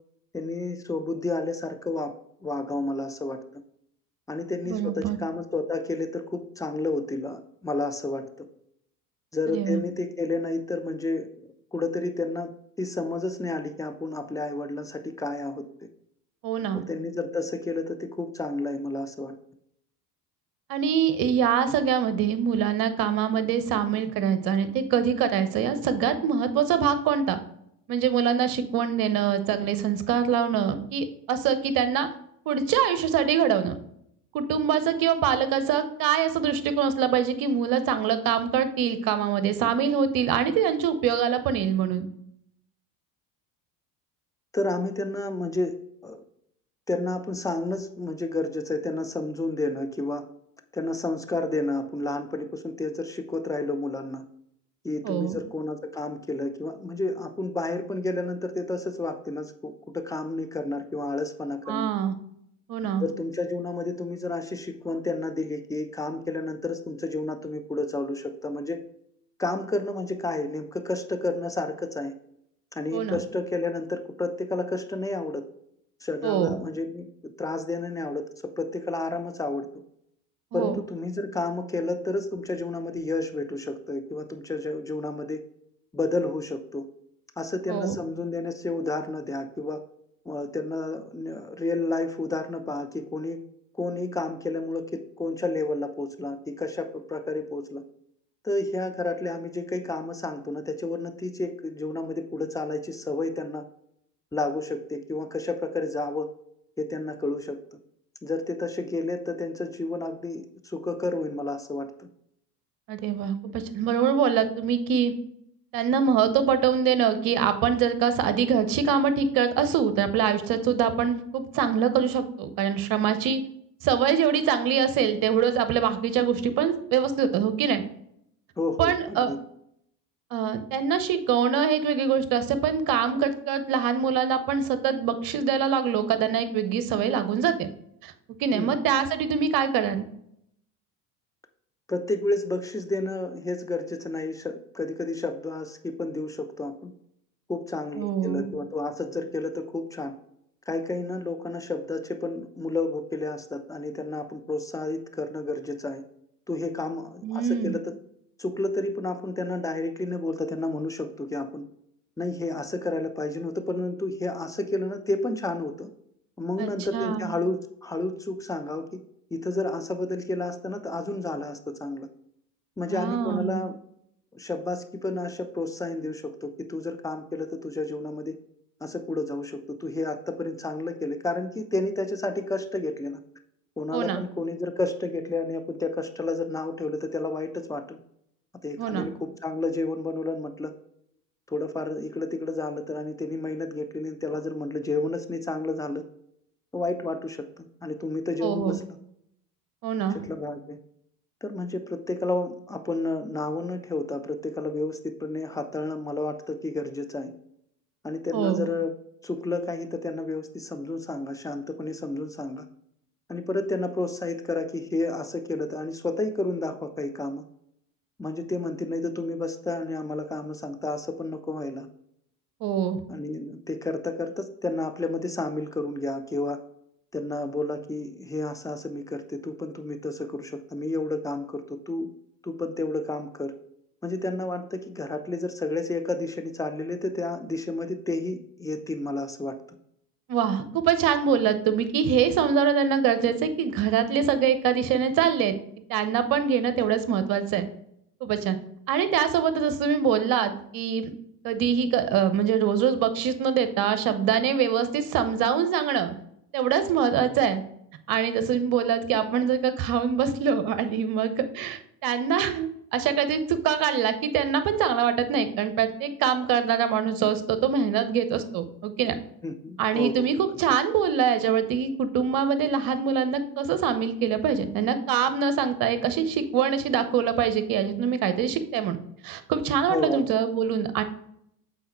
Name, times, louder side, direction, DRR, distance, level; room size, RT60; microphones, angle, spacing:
voice 1, 0.3-2.1 2.4-3.4 4.3-8.5 9.3-11.3 11.7-12.5 12.8-15.7 16.7-19.3 44.5-45.7 46.0-46.2 46.9-50.3 50.7-54.2 54.8-61.9 63.0-68.8 69.4-72.1 72.8-75.4 76.0-77.1 77.4-79.7 80.5-85.4 85.9-86.9 87.4-89.8 90.3-93.4 93.8-97.8 98.4-103.6 104.3-106.3 106.8-107.6 108.2-112.1 128.6-129.4 138.5-138.7 141.9-146.9 147.5-150.1 150.7-156.0 156.5-158.0 158.4-161.7 162.2-165.9 166.4-169.0 169.3-172.1 172.8-173.8 174.3-178.3 178.8-183.2 183.8-188.0 188.6-190.7 191.5-196.0 196.7-198.8 200.1-200.8 201.4-207.3 208.0-208.9 209.2-212.7 213.3-217.4 218.2-221.9 223.1-226.6 227.1-232.1 232.4-233.5 234.0-239.6 269.4-270.4 279.9-280.3, left 2 dB, 5° left, 8 dB, 0.6 m, -31 dB
voice 2, 4.7-5.2 9.5-9.8 16.4-16.8 20.7-27.4 27.9-32.1 32.5-33.7 34.3-42.1 55.0-55.4 61.7-62.1 62.7-63.0 72.9-73.2 76.2-76.6 80.5-80.7 87.7-88.0 112.9-115.1 115.7-123.4 123.8-127.8 128.8-129.3 130.3-137.7 138.0-138.1 138.4-140.1 148.0-148.5 157.2-157.7 166.6-167.3 172.9-173.6 183.9-184.2 188.8-189.1 198.4-198.8 199.8-200.2 208.3-208.6 222.6-223.0 240.3-245.5 245.9-247.7 248.2-248.6 248.9-251.1 251.4-256.1 256.5-257.6 258.1-269.1 269.8-279.0 279.2-281.0, right 8 dB, 45° right, 11 dB, 0.9 m, -24 dB
7.9 x 4.1 x 3.1 m, 0.71 s
figure-of-eight pair, 70°, 49 cm